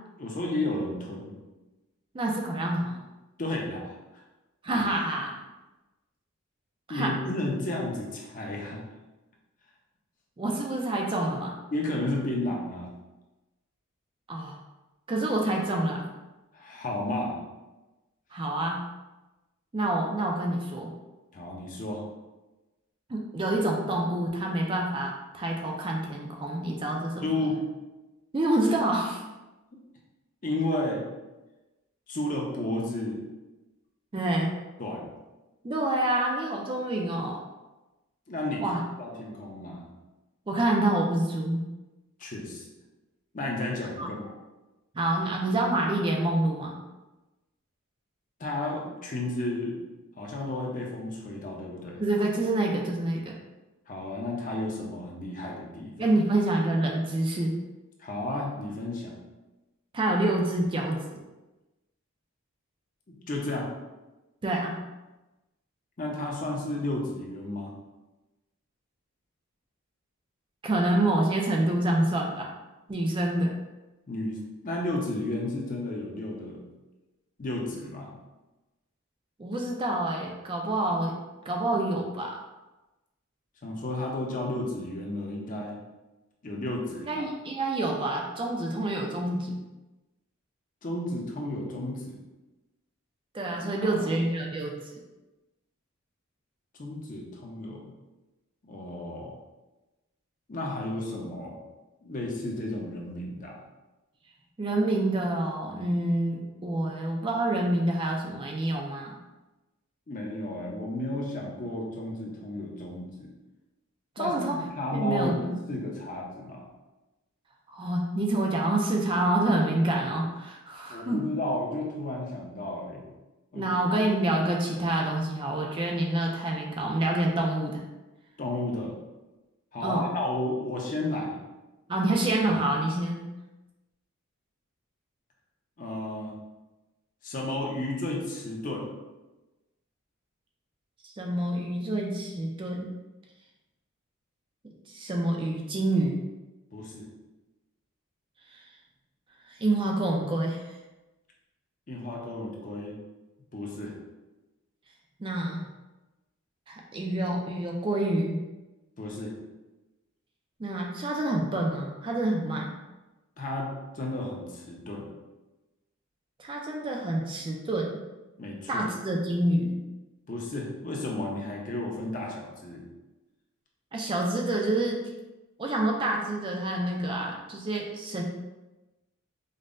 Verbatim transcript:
我说也有人吞，那是口香糖。对啦，哈哈哈哈，也不能这样子猜啊，我是不是猜中了嘛？也可能是槟榔啊，哦，可是我猜中了。好嘛，好啊，那我那我跟你说，好，你说，嗯有一种动物它没办法抬头看天空，你知道这是什么吗？猪，你怎么知道？因为猪的脖子对短了，对啊，你好聪明哦！那你看得哇，到天空吗？我看得到我不是猪。确实，那你再讲一个嘛，好，那你知道玛丽莲梦露吗？它裙子好像都会被风吹到，对不对？对对对，就是那个，就是那个。好啊，那它有什么很厉害的地方？跟你分享一个冷知识，好啊，你分享，它有六只脚趾。就这样。对啊，那它算是六指鱼吗？可能某些程度上算吧，女生的。女，那六指渊是真的有六个六指吗？我不知道哎、搞不好搞不好有吧，想说它都叫六指渊了，应该有六指应该吧？应该有吧，中指通常有中指。中指通有中指，对啊，所以六指渊就有六指。中指通有哦，那还有什么类似这种人名的啊人民的哦，嗯，我我不知道人民的还有什么欸你有吗？没有哎、我没有想过中指通有中指。那中指通四叉并没有猫有四个叉子吗？哦，你怎么讲到四叉猫是很敏感哦。我不知道，我就突然想到而已。我那我跟你聊个其他的东西好，我觉得你那个太敏感，我们聊点动物的。动物的，好啊，那哦，我我先来。啊，你要先了，好，你先。呃，什么鱼最迟钝？什么鱼最迟钝？什么鱼？金鱼、不是，樱花钩龟。樱花钩的龟，不是，那鱼有鱼有鲑鱼。不是，那所以它真的很笨吗？它真的很慢。它真的很迟钝，它真的很迟钝。没错，大只的金鱼。不是。为什么你还给我分大小只？啊，小只的就是我想说大只的它的那个啊，就是神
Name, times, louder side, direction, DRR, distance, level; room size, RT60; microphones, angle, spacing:
voice 1, 0.2-1.4 3.4-4.2 6.9-8.8 11.7-12.9 16.5-17.4 21.3-22.0 27.2-27.6 30.4-31.0 32.1-33.2 34.8-35.1 38.3-38.7 39.0-39.9 42.2-42.7 43.3-44.3 48.4-49.8 50.2-52.0 53.9-56.1 58.0-59.2 63.1-63.7 66.0-67.7 74.1-74.4 74.6-76.6 77.4-78.1 83.6-85.8 86.4-87.2 90.8-92.2 93.6-94.1 96.8-97.8 98.6-99.3 100.5-101.6 102.0-103.6 110.1-113.3 114.2-115.4 115.7-116.7 120.9-123.1 123.5-123.7 128.4-128.9 129.7-131.4 135.8-136.3 137.2-138.9 146.7-147.1 151.9-153.0 153.5-153.9 159.0-159.4 163.4-163.7 163.9-165.1 168.4-168.9 170.3-172.8, left 1 dB, 40° left, -1 dB, 0.6 m, -32 dB
voice 2, 2.1-3.0 4.6-5.4 6.9-7.2 10.4-11.5 14.3-14.6 15.1-16.0 18.3-18.8 19.7-20.9 23.1-27.2 28.3-29.2 34.1-34.5 35.6-37.4 38.6-38.8 40.5-41.6 44.0-44.1 44.9-46.8 52.0-53.3 56.0-57.6 59.9-61.0 64.4-64.8 70.6-72.5 72.9-73.5 79.4-81.1 81.5-82.4 87.0-89.5 93.3-94.8 104.6-109.2 114.2-114.6 114.9-115.6 117.7-121.2 123.5-127.8 129.8-130.0 131.9-133.2 141.0-142.9 144.6-146.2 148.5-148.6 149.5-150.6 155.2-155.7 156.7-158.4 160.6-162.7 166.4-168.0 168.7-169.8 173.9-175.0 175.6-178.2, right 1 dB, 25° right, 0 dB, 0.4 m, -27 dB
5.2 x 2.1 x 2.5 m, 1.1 s
head